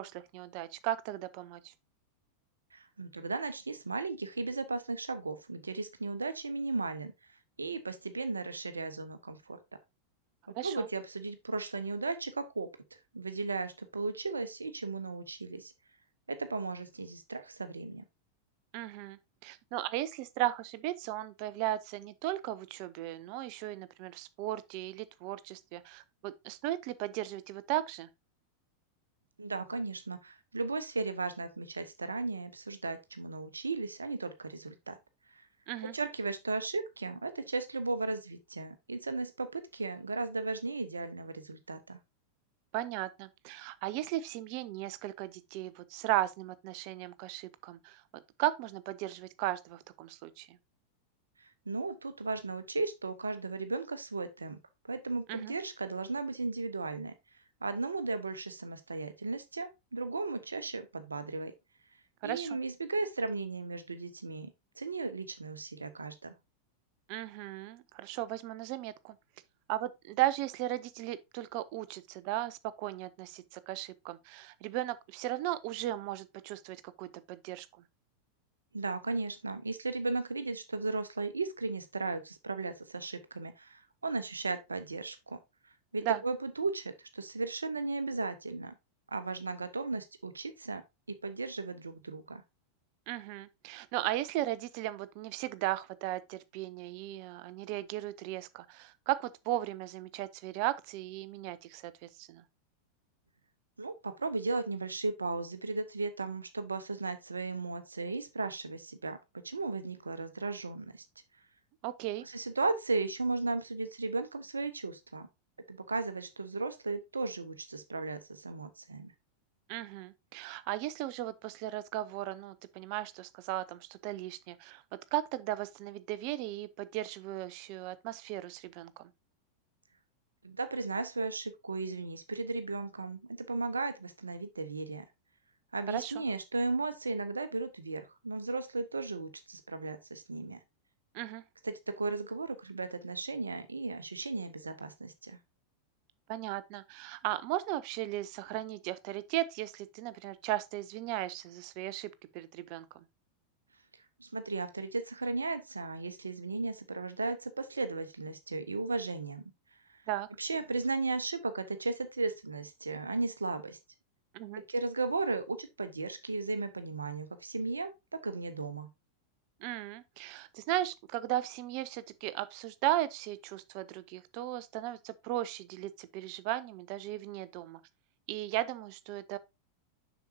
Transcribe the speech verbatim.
прошлых неудач. Как тогда помочь? Ну, тогда начни с маленьких и безопасных шагов, где риск неудачи минимален, и постепенно расширяй зону комфорта. Хорошо. Попробуйте обсудить прошлые неудачи как опыт, выделяя, что получилось и чему научились. Это поможет снизить страх со временем. Мгм. Ну, а если страх ошибиться, он появляется не только в учебе, но еще и, например, в спорте или творчестве. Вот стоит ли поддерживать его также? Да, конечно. В любой сфере важно отмечать старания и обсуждать, чему научились, а не только результат. Мгм. Подчеркивай, что ошибки– это часть любого развития, и ценность попытки гораздо важнее идеального результата. Понятно. А если в семье несколько детей вот с разным отношением к ошибкам, вот как можно поддерживать каждого в таком случае? Но тут важно учесть, что у каждого ребенка свой темп, поэтому Мгм. поддержка должна быть индивидуальной. Одному дай больше самостоятельности, другому чаще подбадривай. И Хорошо. избегай сравнения между детьми, цени личные усилия каждого. Мгм. Хорошо, возьму на заметку. А вот даже если родители только учатся, да, спокойнее относиться к ошибкам, ребенок все равно уже может почувствовать какую-то поддержку. Да, конечно. Если ребенок видит, что взрослые искренне стараются справляться с ошибками, он ощущает поддержку. Ведь Да. такой опыт учит, что совершенно не обязательно, а важна готовность учиться и поддерживать друг друга. Мгм. Ну, а если родителям вот не всегда хватает терпения и э, они реагируют резко, как вот вовремя замечать свои реакции и менять их соответственно? Ну, попробуй делать небольшие паузы перед ответом, чтобы осознать свои эмоции и спрашивай себя, почему возникла раздраженность. Окей. После ситуации еще можно обсудить с ребенком свои чувства. Это показывает, что взрослые тоже учатся справляться с эмоциями. Мгм. А если уже вот после разговора, ну, ты понимаешь, что сказала там что-то лишнее, вот как тогда восстановить доверие и поддерживающую атмосферу с ребенком? Тогда признай свою ошибку и извинись перед ребенком. Это помогает восстановить доверие. Хорошо. Объясни, что эмоции иногда берут верх, но взрослые тоже учатся справляться с ними. Мгм. Кстати, такой разговор укрепляет отношения и ощущение безопасности. Понятно. А можно вообще ли сохранить авторитет, если ты, например, часто извиняешься за свои ошибки перед ребенком? Смотри, авторитет сохраняется, если извинения сопровождаются последовательностью и уважением. Так. Вообще, признание ошибок– это часть ответственности, а не слабость. Мгм. Такие разговоры учат поддержке и взаимопониманию как в семье, так и вне дома. М. Ты знаешь, когда в семье все-таки обсуждают все чувства других, то становится проще делиться переживаниями даже и вне дома. И я думаю, что это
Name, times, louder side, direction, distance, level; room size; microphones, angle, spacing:
voice 1, 0.0-1.7 10.5-10.9 18.7-28.1 35.7-35.9 42.7-50.6 55.3-55.5 62.2-62.6 67.1-69.2 69.7-77.7 86.0-86.2 93.1-102.4 111.8-112.3 119.7-124.8 125.1-129.1 135.9-136.1 141.1-141.4 146.3-153.0 160.1-160.3 164.3-164.6 169.6-177.8 178.3-179.4, right 15 dB, 45° right, 0.6 m, -36 dB
voice 2, 2.7-7.1 7.6-9.6 10.5-12.7 13.1-15.7 16.3-18.0 29.4-35.0 35.3-35.5 35.8-42.0 51.4-54.6 54.9-57.1 57.6-61.5 62.2-64.5 64.8-66.3 78.7-85.4 85.9-88.7 89.1-90.8 91.1-92.4 103.8-111.0 112.2-115.3 115.7-119.1 130.4-135.1 135.7-140.6 141.6-145.4 154.2-159.4 160.4-163.8 164.7-168.9, right 3 dB, 75° right, 0.8 m, -35 dB
7.0 x 6.1 x 2.8 m
figure-of-eight pair, 90°, 0 cm